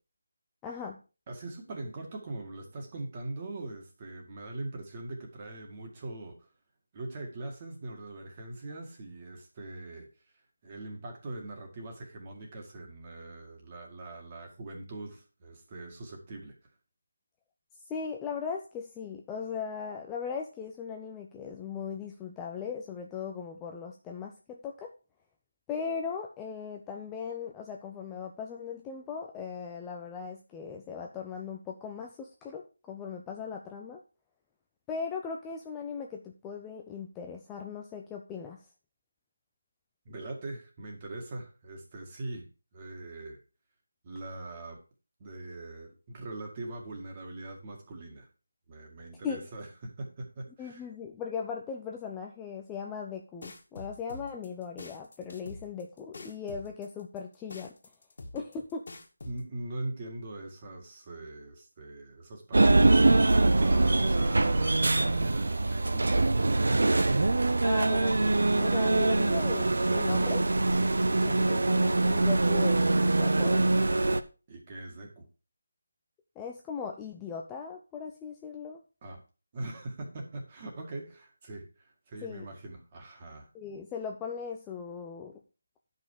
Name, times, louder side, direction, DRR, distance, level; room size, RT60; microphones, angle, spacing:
voice 1, 0.6-1.0 17.9-24.9 25.7-34.0 34.9-38.6 49.2-49.5 50.6-57.7 58.3-58.9 67.6-68.3 68.6-70.4 71.2-73.6 76.4-78.8 82.2-82.5 83.5-85.4, left 6 dB, 10° left, 1 dB, 0.6 m, -38 dB
voice 2, 1.3-6.5 6.9-10.1 10.6-16.6 40.1-42.5 42.7-43.4 44.0-44.8 45.2-48.3 48.7-50.9 59.2-63.0 63.6-66.8 71.1-71.4 74.5-75.3 79.0-79.2 79.5-83.5, right 2 dB, 25° right, 1 dB, 2.1 m, -42 dB
sound 1, 53.4-59.4, left 2 dB, 50° left, 1.9 m, -45 dB
sound 2, 62.5-74.2, right 2 dB, 70° right, 0.8 m, -24 dB
10.5 x 5.6 x 4.8 m, 0.32 s
figure-of-eight pair, 165°, 0 cm